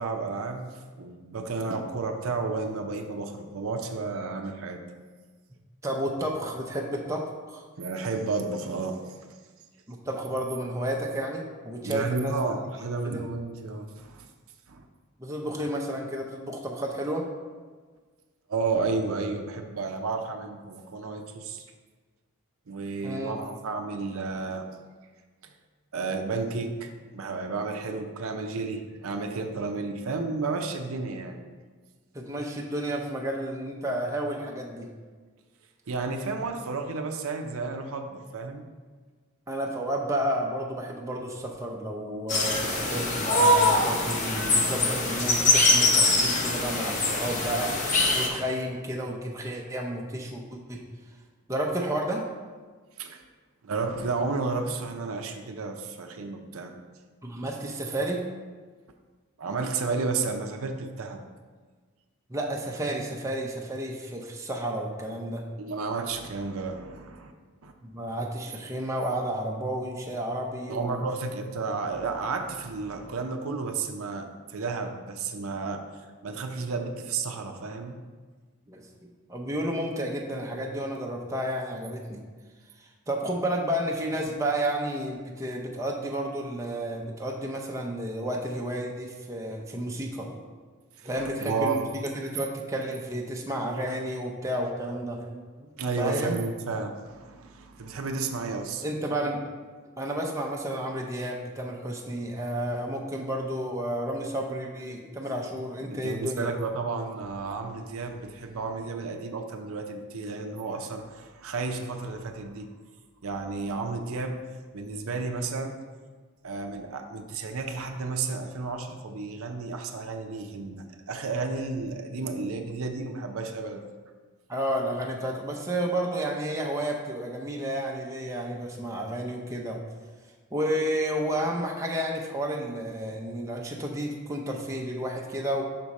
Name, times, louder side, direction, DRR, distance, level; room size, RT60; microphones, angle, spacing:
voice 1, 0.0-4.8 7.8-9.1 11.8-14.3 14.7-14.9 18.5-21.6 22.7-24.7 25.9-31.4 35.9-38.6 53.0-53.2 53.6-56.7 59.4-61.2 65.6-67.3 67.6-67.7 70.7-75.8 76.2-78.0 91.0-91.8 95.8-98.8 105.8-112.7 113.2-114.4 114.7-115.8 116.4-123.8, right 4 dB, 70° right, 5 dB, 0.6 m, -32 dB
voice 2, 5.8-7.7 9.9-12.6 13.0-13.3 15.2-17.3 23.0-23.4 32.1-34.9 39.5-50.8 51.5-52.2 57.2-58.2 62.3-65.5 67.8-71.0 78.7-78.9 79.3-82.2 82.8-90.5 91.0-95.7 96.0-96.4 98.8-99.4 100.0-106.5 124.5-129.8 130.5-135.6, right 1 dB, 15° right, 0 dB, 0.6 m, -31 dB
sound 1, 42.3-48.3, left 2 dB, 35° left, 0.8 m, -23 dB
6.0 x 4.9 x 4.1 m, 1.4 s
head